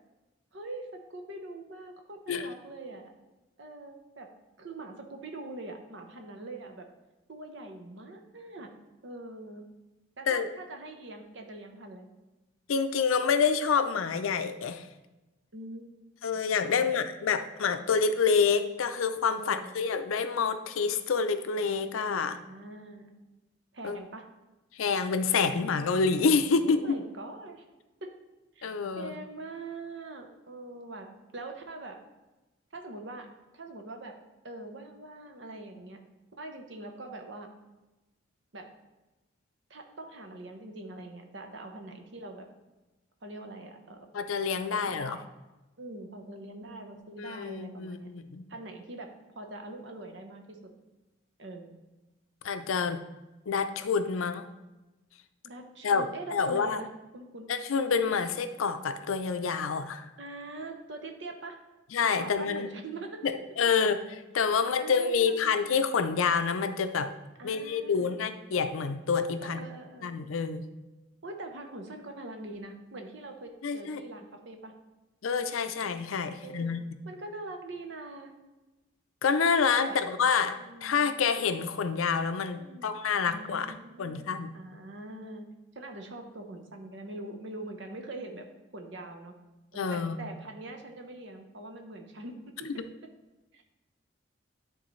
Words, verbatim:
เฮ้ยสกูบี้ดูมากโคตรน่ารักเลยอ่ะเออแบบคือหมาสกูบี้ดูเลยอ่ะหมาพันธุ์นั้นเลยอ่ะแบบตัวใหญ่มากเออแล้วถ้าถ้าจะให้เลี้ยงแกจะเลี้ยงพันธุ์อะไรจริงๆเราไม่ได้ชอบหมาใหญ่ไงอืมเอออยากได้หมาแบบหมาตัวเล็กๆก็คือความฝันคืออยากได้มัลติสตัวเล็กๆอ่ะอ่าแพเอองปะแพงเป็นแสนหมาเกาหลี โอ้ my god เแพงออมากเออแบบแล้วถ้าแบบถ้าสมมติว่าถ้าสมมติว่าแบบเออว่างๆอะไรอย่างเงี้ยว่างจริงๆแล้วก็แบบว่าแบบถ้าต้องหามาเลี้ยงจริงๆอะไรเงี้ยจะจะเอาพันธุ์ไหนที่เราแบบเขาเรียกว่าอะไรอ่ะเออพอจะเลี้ยงได้เหรออืมพอจะเลี้ยงได้พอซื้ออืได้อะไรประมาณเนี้ยมพันธุ์ไหนที่แบบพอจะอารมอร่วยได้มากที่สุดเอออาจจะดัดชุนมั้งดัชแต่ชุนเอ๊ะดัชแต่ว่าชุนอะไรนะคุณคุณดัดชุนเป็นหมาไส้กรอกอะตัวยาวๆอะ อ่าตัวเตี้ยๆปะใช่แต่มัน คล้ายๆเหมือนฉันมาก เออแต่ว่ามันจะมีพันธุ์ที่ขนยาวนะมันจะแบบอ่ไม่ได้ดูาน่าเกลียดเหมือนตัวอีพันธุ์เออเออเออเออนั่นเออโอ้ยแต่พันธุ์ขนสั้นก็น่ารักดีนะเหมือนที่เราเคยใช่ใช่เจอที่ร้านคาเฟ่ปะเออใช่ใช่ใช่เอออันนั้นมันก็น่ารักดีนะก็น่ารักแต่ว่าถ้าแกเห็นขนยาวแล้วมันอืมต้องน่ารัอ่ากกว่าขนสั้นอ่าฉันอาจจะชอบตัวขนสั้นก็ได้ไม่รู้ไม่รู้เหมือนกันไม่เคยเห็นแบบขนยาวเนาะเอแต่แต่อพันธุ์เนี้ยฉันจะไม่เลี้ยงเพราะว่ามันเหมือนฉัน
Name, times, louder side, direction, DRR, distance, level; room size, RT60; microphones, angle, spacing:
voice 1, 0.5-3.0 3.6-4.3 4.6-6.9 7.3-8.7 9.0-9.6 10.2-12.1 15.5-15.9 16.7-17.1 19.4-19.7 22.1-23.1 23.7-24.3 26.6-27.6 28.0-28.1 28.5-31.1 31.3-32.0 32.7-33.3 33.5-34.1 34.4-36.0 36.4-37.5 38.5-38.7 39.7-42.5 43.2-44.0 44.7-45.3 45.8-48.1 48.5-49.1 49.4-50.6 51.4-51.7 55.4-56.9 57.1-57.5 60.2-61.6 62.1-63.2 64.5-65.5 67.4-68.1 69.4-70.1 71.2-74.7 76.4-76.8 77.0-78.3 79.8-80.0 80.6-81.0 82.5-82.9 83.3-85.4 85.8-88.5 88.7-89.4 89.7-92.6 93.5-93.6, right 2 dB, 60° right, 4 dB, 0.8 m, -43 dB
voice 2, 12.7-14.9 16.2-22.4 23.8-24.0 24.7-27.0 28.6-29.1 44.1-45.2 47.2-48.5 52.4-53.0 53.5-54.5 55.8-56.8 57.5-60.1 61.9-62.7 63.2-64.0 64.3-67.1 67.4-69.7 70.0-70.6 73.6-74.0 75.2-76.9 79.2-83.7 84.0-84.5 89.8-90.3, left 5 dB, 85° left, 9 dB, 0.5 m, -27 dB
10.5 x 3.9 x 3.1 m, 1.1 s
head